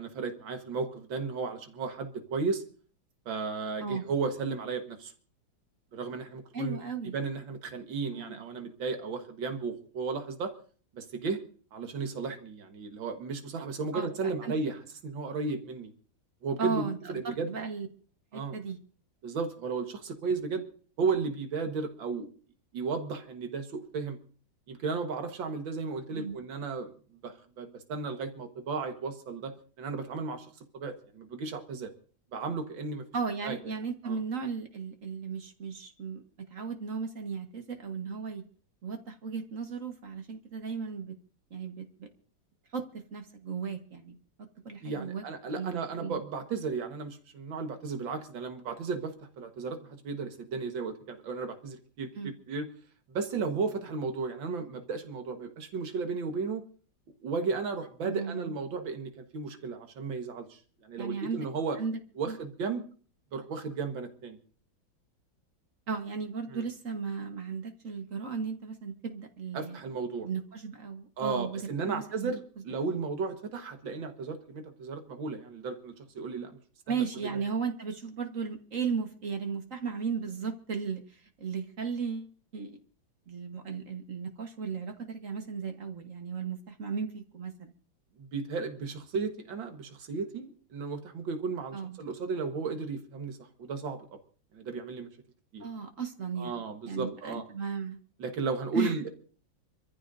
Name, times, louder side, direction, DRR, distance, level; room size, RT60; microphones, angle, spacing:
voice 1, 0.0-2.6 3.3-5.1 5.9-6.8 7.1-10.5 10.9-11.4 11.7-14.7 15.0-15.9 16.4-17.5 18.3-18.6 19.2-20.6 21.0-22.3 22.7-24.2 24.7-26.9 27.2-30.5 30.7-31.9 32.3-33.1 33.4-33.6 34.0-34.2 44.8-52.7 53.1-56.6 57.2-61.8 62.2-62.8 63.3-64.4 66.5-66.6 69.5-70.3 71.2-76.6 76.9-77.1 88.2-94.2 94.5-95.1 95.5-95.7 96.4-97.4 98.2-99.1, right 4 dB, 75° right, 6 dB, 2.2 m, -34 dB
voice 2, 6.5-7.2 8.1-8.4 13.9-14.1 14.4-14.5 16.6-17.0 17.2-17.9 18.3-18.8 26.2-26.4 33.1-36.2 36.5-38.4 38.8-41.1 41.5-42.1 42.7-45.2 45.6-46.2 52.2-52.3 58.0-58.5 61.0-61.4 61.7-62.4 65.9-69.8 70.2-72.3 76.9-81.0 81.4-82.8 83.3-87.7 91.7-92.0 95.6-98.0 98.7-99.1, right 5 dB, 45° right, 6 dB, 1.5 m, -35 dB
26.0 x 14.5 x 2.6 m, 0.43 s
omnidirectional pair, 2.1 m